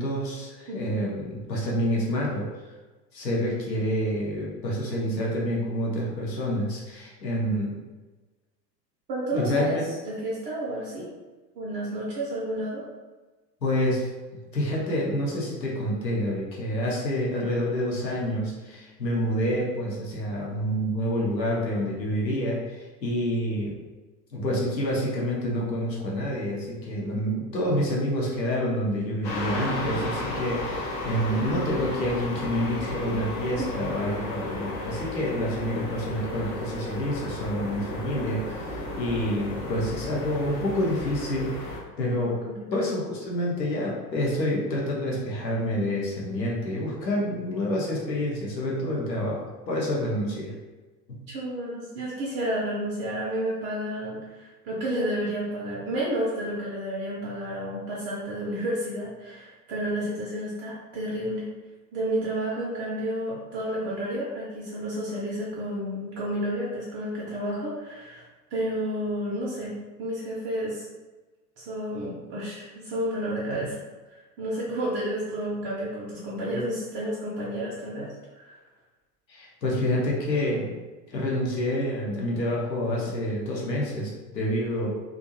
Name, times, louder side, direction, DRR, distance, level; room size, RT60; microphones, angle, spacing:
voice 1, 0.0-2.5 3.1-7.8 9.3-9.8 13.6-14.1 14.5-23.8 24.3-41.7 42.0-42.4 42.7-50.5 51.1-51.2 79.3-80.7 81.1-85.0, equal, 80° left, -4 dB, 0.8 m, -28 dB
voice 2, 9.1-11.1 11.6-12.8 42.0-43.0 51.3-61.5 61.9-68.2 68.5-70.9 71.6-73.8 74.1-78.6, right 1 dB, 35° right, -6 dB, 0.5 m, -31 dB
sound 1, 29.2-41.8, left 2 dB, 25° left, 0.4 m, -33 dB
2.5 x 2.1 x 2.8 m, 1.2 s
figure-of-eight pair, 80°, 50 cm